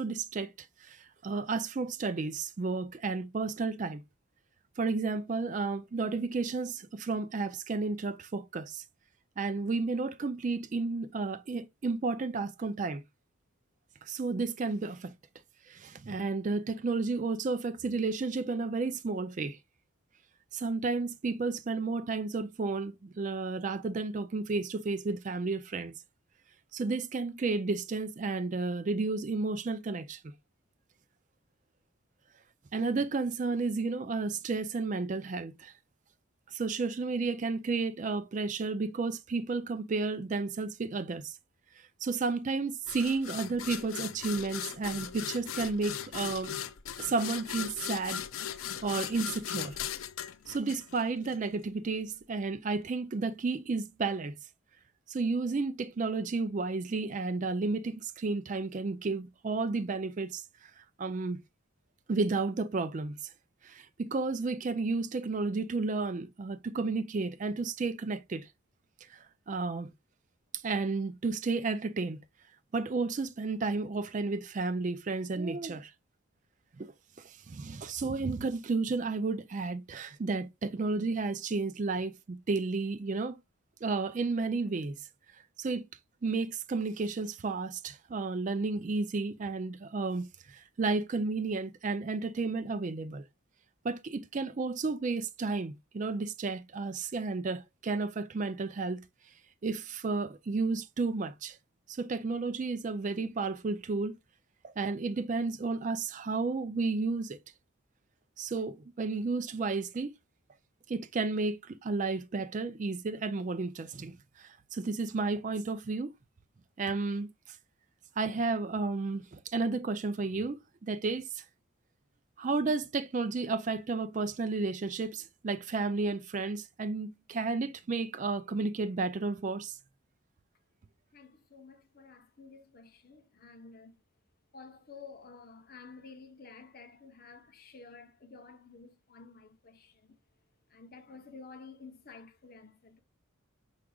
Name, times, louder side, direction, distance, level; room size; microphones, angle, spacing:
voice 1, 0.0-4.0 4.8-8.8 9.4-13.0 14.0-15.1 15.7-19.6 20.5-26.0 26.7-30.3 32.7-35.7 36.5-41.4 41.8-46.5 47.0-48.2 48.8-49.8 50.5-54.4 55.1-61.4 62.1-63.3 63.6-68.5 69.1-69.9 70.5-72.2 72.7-75.9 76.8-76.9 77.2-83.4 83.8-85.0 85.6-85.9 86.2-93.2 93.8-99.0 99.6-101.6 101.9-104.1 104.6-107.4 108.4-110.1 110.9-116.1 116.8-117.6 118.2-121.4 122.4-129.8, right 3 dB, 35° right, 0.4 m, -32 dB
sound 1, 42.9-51.4, left 9 dB, 70° left, 0.5 m, -38 dB
voice 2, 131.1-134.0 134.5-140.2 140.7-143.0, left 4 dB, 45° left, 0.8 m, -51 dB
4.8 x 4.8 x 2.3 m
head